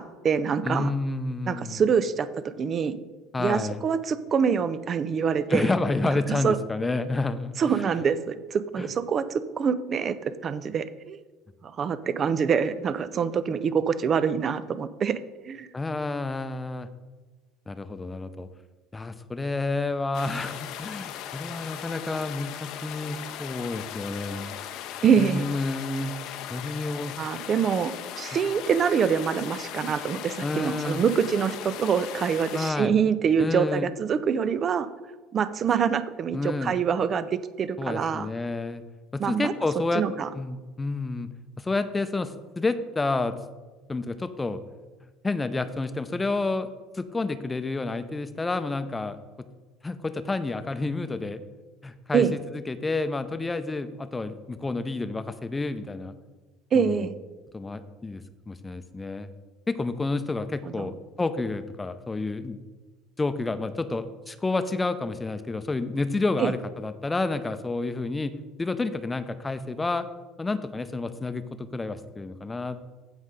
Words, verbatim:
ってなんうーか、なんかスん。ルーしちゃった時に、いや、そこはい。は突っ込めよみたいに言われやて、ばい言われちゃうんですなんかそかね。そうなんです。つっそこは突っ込めって感じで、ああって感じで、なんかそん時も居心地悪いなと思って。ああ、なるほどなるほど。いや、それはそれはなかなか難しそうですよね。うーええ。ん、それをああ、でも、シーンってなるよりはまだマシかなと思って、さうっきのその無ーん、口の人と会話でシはい。ーンっていうう状態がーん、続くよりは、ま、つまらなくても一応会うん。話ができてるそうですよから、ね。ま、ま、まだそっ結構そうやちのがうん、うん、そうやってその滑ったツッコミとかちょっと変なリアクションしても、それを突っ込んでくれるような相手でしたら、もうなんか、こたこっちは単に明るいムードで返しええ、続けて、まあ、とりあえず、あとは向こうのリードに任せるみたいな、えええうん、こえ。ともあいいですかもしれないですね。結構向こうの人が結なるほど。構トークとかそういうジョークが、まあ、ちょっと趣向は違うかもしれないですけど、そういう熱量があるええ、方だったら、なんかそういう風に、自分はとにかくなんか返せば、ま、なんとかね、その場繋ぐことくらいはしてくれるのかな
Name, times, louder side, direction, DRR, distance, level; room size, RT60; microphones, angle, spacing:
voice 1, 0.0-0.9 1.5-3.0 3.4-5.7 6.3-6.6 7.6-11.2 11.6-15.2 15.5-15.7 25.0-25.5 27.2-34.9 35.3-37.3 37.6-38.3 39.2-39.5 39.9-40.3 52.1-52.3 56.7-57.1 60.7-60.9 66.4-66.5, right 7 dB, 40° right, 15 dB, 0.6 m, -25 dB
voice 2, 0.6-1.8 3.3-3.8 5.5-8.1 8.8-8.9 15.7-16.9 17.7-18.5 18.9-24.6 25.2-26.1 26.5-27.2 30.4-31.0 32.5-32.9 33.4-33.9 36.3-36.7 37.8-38.8 39.1-40.0 40.3-41.3 41.6-43.3 43.9-44.6 45.2-46.7 46.9-49.2 49.8-51.4 51.8-56.1 56.7-57.1 57.5-59.3 59.7-62.6 63.2-68.3 68.6-70.1 70.4-72.8, left 3 dB, 15° left, 11 dB, 0.7 m, -29 dB
sound 1, 20.1-32.7, left 10 dB, 55° left, 0.7 m, -38 dB
15.5 x 5.3 x 3.8 m, 1.3 s
figure-of-eight pair, 65°, 0 cm